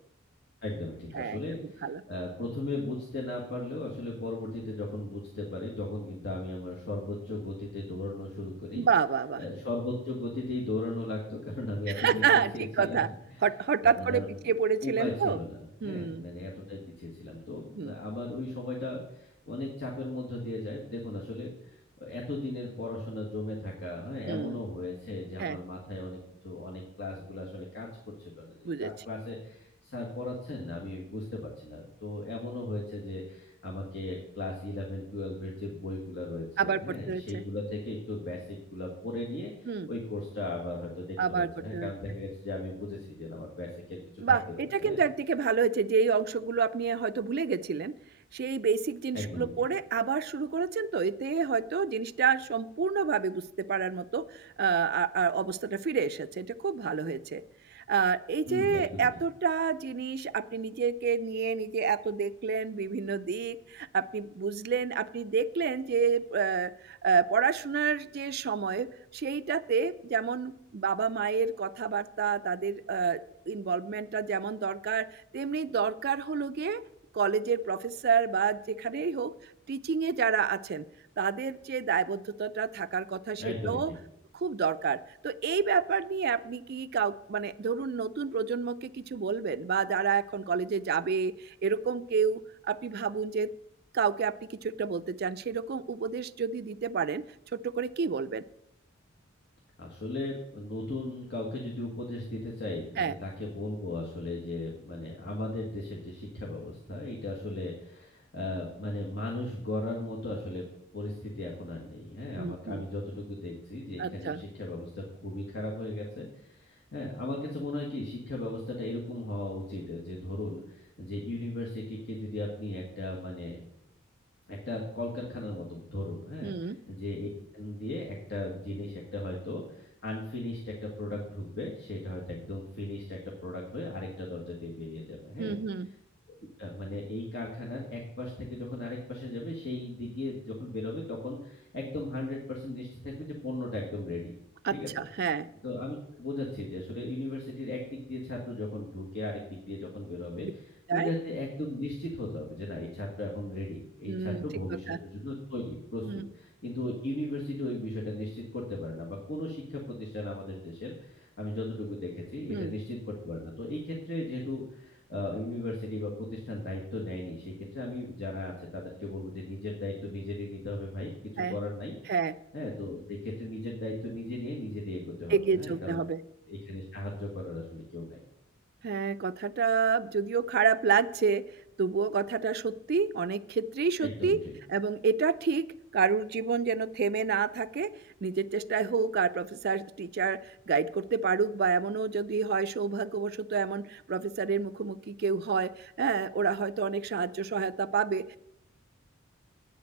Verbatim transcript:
একদম ঠিক। হ্যাঁ, আসলে খুব ভালো। আ প্রথম এ বুঝতে না পারলেও আসলে পরবর্তীতে যখন বুঝতে পারি, তখন কিন্তু আমি আমার সর্বোচ্চ গতিতে দৌড়ানো শুরু করি। বাহ! বাহ! বাহ! অ্যা সর্বোচ্চ গতিতেই দৌড়ানো লাগতো কারণ আমি এতটাই পিছিয়ে ঠিক কথা। ছিলাম। হট আ হঠাৎ করে আর পিছিয়ে পড়েছিলেন উপায় তো? ছিল না। হ্যাঁ, হুম, মানে এতটাই পিছিয়ে ছিলাম। তো হুম। আ আমার ওই সময়টা অনেক চাপের মধ্য দিয়ে যায়। দেখুন আসলে এতদিনের পড়াশোনা জমে থাকা, হ্যাঁ? হুম, এমনও হয়েছে যে হ্যাঁ, আমার মাথায় অনেক কিছু অনেক ক্লাসগুলো আসলে কাজ করছিল না। যে কা বুঝেছি। ক্লাসে স্যার পড়াচ্ছেন, আমি বুঝতে পারছি না। তো এমনও হয়েছে যে আমাকে ক্লাস এগারো বারো এর যে বইগুলা রয়েছে, আবার হ্যাঁ? পড়তে হয়েছে। সেইগুলা থেকে একটু বেসিক গুলা পড়ে নিয়ে হুম, ওই কোর্সটা আবার হয়তো দেখতে আবার হয়েছে। হ্যাঁ? পড়তে কারণ হয়েছে। দেখা গেছে যে আমি বুঝেছি যে না আমার বেসিক এর কিছু বাহ! ঘাটতি এটা রয়েছে, কিন্তু হ্যাঁ? একদিকে ভালো হয়েছে যে এই অংশগুলো আপনি হয়তো ভুলে গেছিলেন। সেই বেসিক জিনিসগুলো একদমই ঠিক। পড়ে আবার শুরু করেছেন তো এতে হয়তো জিনিসটা সম্পূর্ণভাবে বুঝতে পারার মতো আ আ আ অবস্থাটা ফিরে এসেছে। এটা খুব ভালো হয়েছে। আ এই যে হুম, একদমই ঠিক। এতটা জিনিস আপনি নিজেকে নিয়ে নিজে এত দেখলেন বিভিন্ন দিক, আপনি বুঝলেন, আপনি দেখলেন যে আ আ পড়াশোনার যে সময় সেইটাতে যেমন বাবা-মায়ের কথাবার্তা তাদের আ ইনভলভমেন্টটা যেমন দরকার, তেমনি দরকার হলো গিয়ে কলেজের প্রফেসর বা যেখানেই হোক টিচিং এ যারা আছেন, তাদের যে দায়বদ্ধতাটা থাকার কথা সেটাও একদমই ঠিক। খুব দরকার। তো এই ব্যাপার নিয়ে আপনি কি কাউ মানে ধরুন নতুন প্রজন্মকে কিছু বলবেন? বা যারা এখন কলেজে যাবে এরকম কেউ আপনি ভাবুন যে কাউকে আপনি কিছু একটা বলতে চান, সেরকম উপদেশ যদি দিতে পারেন, ছোট্ট করে কি বলবেন? আসলে নতুন কাউকে যদি উপদেশ দিতে চাই, মানে হ্যাঁ, তাকে বলব আসলে যে মানে আমাদের দেশের যে শিক্ষা ব্যবস্থা, এইটা আসলে আ মানে মানুষ গড়ার মতো আসলে পরিস্থিতি এখন আর নেই। হ্যাঁ? হুম, আমাকে হুম। আমি যতটুকু দেখছি যে আচ্ছা, এখানকার শিক্ষা ব্যবস্থা খুবই খারাপ হয়ে গেছে। হ্যাঁ, আমার কাছে মনে হয় কি শিক্ষা ব্যবস্থাটা এরকম হওয়া উচিত যে ধরুন যে ইউনিভার্সিটিকে যদি আপনি একটা মানে একটা কলকারখানার মতো ধরুন, হ্যাঁ? হুম, যে এখান দিয়ে একটা জিনিস একটা হয়তো আনফিনিশড একটা প্রোডাক্ট ঢুকবে, সেটা হয়তো একদম ফিনিশড একটা প্রোডাক্ট হয়ে আরেকটা দরজা দিয়ে বেরিয়ে যাবে, হুম, হ্যাঁ? হুম, আ মানে এই কারখানার এক পাশ থেকে যখন আরেক পাশে যাবে, সেই দিকে যখন বেরোবে তখন একদম একশো পার্সেন্ট নিশ্চিত থাকবে যে পণ্যটা একদম রেডি। ঠিক আচ্ছা, আছে? হ্যাঁ, তো আমি বোঝাচ্ছি যে আসলে ইউনিভার্সিটির একদিক দিয়ে ছাত্র যখন ঢুকে আরেক দিক দিয়ে যখন বেরোবে, তাই? ওইটাতে একদম নিশ্চিত হতে হবে যে না এই ছাত্র এখন রেডি। এই হুম, ছাত্র ঠিক কথা। ভবিষ্যতের জন্য তৈরি, হুম, প্রস্তুত। কিন্তু ইউনিভার্সিটি ওই বিষয়টা নিশ্চিত করতে পারে না বা কোন শিক্ষা প্রতিষ্ঠান আমাদের দেশের আমি যতটুকু দেখেছি এটা হুম, নিশ্চিত করতে পারে না। তো এই ক্ষেত্রে যেহেতু আ ইউনিভার্সিটি বা প্রতিষ্ঠান দায়িত্ব নেয়নি, সেক্ষেত্রে আমি যারা আছে তাদেরকে বলব যে নিজের দায়িত্ব নিজেরই নিতে হবে ভাই। কিছু হ্যাঁ, করার নাই। হ্যাঁ, হ্যাঁ? তো সেক্ষেত্রে নিজের দায়িত্ব নিজে নিয়ে নিজেরই এগোতে হবে। এগিয়ে হ্যাঁ? চলতে কারণ হবে। এখানে সাহায্য করার আসলে কেউ নাই। হ্যাঁ, কথাটা যদিও খারাপ লাগছে, তবুও কথাটা সত্যি, অনেক ক্ষেত্রেই সত্যি একদমই ঠিক। এবং এটা ঠিক কারুর জীবন যেন থেমে না থাকে। নিজের চেষ্টায় হোক আর প্রফেসর, টিচার গাইড করতে পারুক বা এমনও যদি হয় সৌভাগ্যবশত এমন প্রফেসরের মুখোমুখি কেউ হয়, হ্যাঁ? ওরা হয়তো অনেক সাহায্য সহায়তা পাবে।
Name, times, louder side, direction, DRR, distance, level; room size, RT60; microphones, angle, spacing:
voice 1, 0.6-8.8 9.4-13.0 13.8-14.5 14.8-45.0 49.1-49.5 58.5-59.1 83.4-83.8 99.8-110.6 110.9-123.6 124.5-135.5 136.6-144.3 144.7-144.9 145.6-171.9 172.5-176.0 176.5-178.2 184.0-184.5, left 1 dB, 55° left, -2 dB, 1.6 m, -37 dB
voice 2, 8.7-9.4 12.0-12.5 12.8-13.1 13.4-15.4 15.8-16.2 17.7-18.0 24.3-24.6 25.4-25.6 28.6-28.9 36.6-37.4 39.7-39.9 41.2-41.9 44.2-47.9 48.3-57.4 57.7-68.9 69.1-73.2 73.5-75.1 75.3-76.8 77.1-79.3 79.7-80.8 81.2-83.9 84.4-93.5 93.9-97.2 97.6-98.4 103.0-103.2 112.3-112.8 114.0-114.4 126.4-126.8 135.4-135.9 144.6-145.5 150.9-151.1 154.1-154.4 154.7-155.0 156.0-156.3 162.5-162.7 171.4-171.6 172.1-172.3 175.3-176.2 178.8-181.4 181.8-184.4 184.7-185.6 185.9-187.9 188.2-198.4, right 6 dB, 50° right, 15 dB, 0.4 m, -29 dB
8.8 x 5.2 x 7.8 m, 0.76 s
head